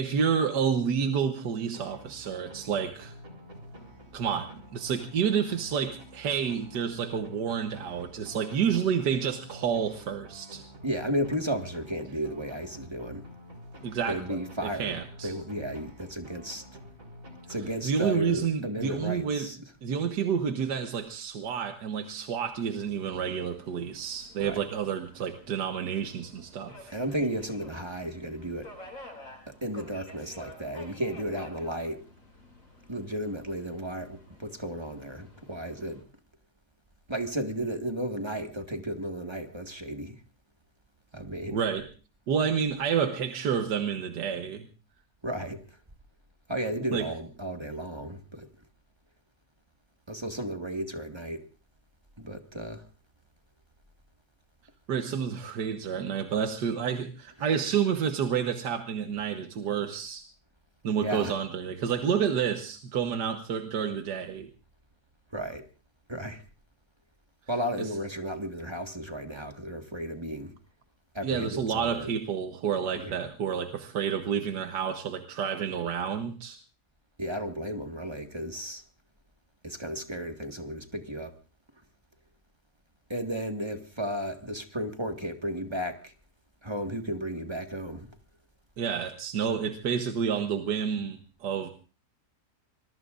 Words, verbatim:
If you're a legal police officer, it's like, come on. It's like, even if it's like, hey, there's like a warrant out, it's like, usually they just call first. Yeah, I mean, a police officer can't do the way ICE is doing. Exactly, be fired. They can't. They, yeah, that's against, it's against the only reason, the only way, the only people who do that is like SWAT, and like SWAT isn't even regular police. They have right. like other like denominations and stuff. And I'm thinking you have something to hide, you got to do it in the darkness like that. If you can't do it out in the light legitimately, then why, what's going on there? Why is it, like you said, they did it in the middle of the night, they'll take people in the middle of the night, that's shady. I mean, right. Well, I mean, I have a picture of them in the day. Right. Oh yeah, they do like, it all, all day long, but also some of the raids are at night, but uh right, some of the raids are at night, but that's I I assume if it's a raid that's happening at night, it's worse than what yeah. goes on during the day. Because like, look at this going out th during the day. Right, right. Well, a lot of it's, immigrants are not leaving their houses right now because they're afraid of being. Yeah, there's a lot of people who are like that, who are like afraid of leaving their house or like driving around. Yeah, I don't blame them really, because it's kind of scary to think someone just pick you up. And then if uh, the Supreme Court can't bring you back home, who can bring you back home? Yeah, it's no, it's basically on the whim of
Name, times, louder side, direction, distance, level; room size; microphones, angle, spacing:
voice 1, 0.0-3.1 4.1-10.6 13.8-15.3 17.8-19.5 19.8-26.9 41.5-41.8 42.3-44.7 46.9-47.1 54.9-60.3 60.8-64.5 67.8-67.9 71.2-76.6 88.8-91.7, right 7 dB, 85° right, 1.7 m, -29 dB
sound 1, 1.7-18.3, equal, 55° right, 4.3 m, -48 dB
voice 2, 10.8-13.2 14.1-16.6 17.5-19.6 24.4-24.6 26.9-28.7 29.6-32.0 32.9-36.0 37.1-40.2 41.1-41.6 45.2-45.6 46.5-48.5 50.1-51.4 52.2-52.8 61.0-61.3 65.3-65.7 66.1-66.4 67.5-70.5 71.1-72.1 72.9-73.1 77.2-78.8 79.6-81.3 83.1-86.1 86.6-88.1, equal, 15° right, 1.5 m, -34 dB
Subway metro underground, 22.4-36.0, left 1 dB, 50° left, 6.0 m, -51 dB
25.0 x 22.0 x 2.5 m
omnidirectional pair, 1.7 m